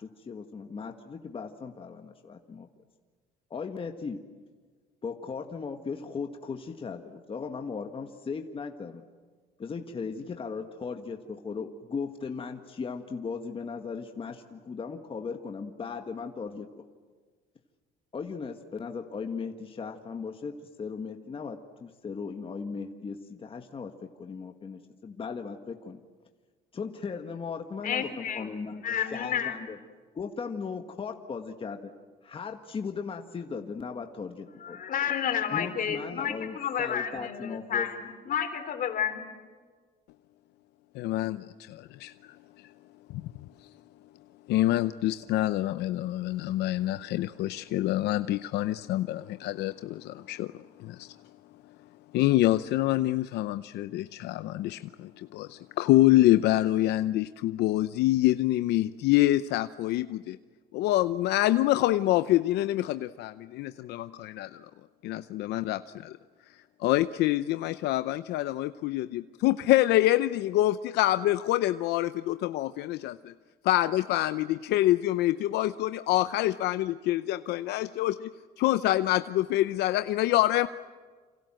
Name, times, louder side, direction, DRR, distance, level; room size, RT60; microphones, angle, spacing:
voice 1, 0.0-2.7 3.5-4.2 5.0-9.0 9.6-16.7 18.1-26.0 26.7-29.8 30.1-31.9 32.2-34.8 35.5-37.9, left 5 dB, 35° left, 5 dB, 1.8 m, -37 dB
voice 2, 27.8-28.5 28.8-29.6 34.6-39.3, left 8 dB, 55° left, 7 dB, 4.3 m, -31 dB
voice 3, 40.9-42.7 43.1-43.3 43.6-43.7 44.5-51.1 52.1-60.4 60.7-64.7 65.0-66.2 66.8-73.3 73.6-78.3 78.6-80.7, left 15 dB, 80° left, 12 dB, 0.7 m, -26 dB
28.5 x 26.5 x 7.7 m, 1.5 s
cardioid pair, 110°, 17 cm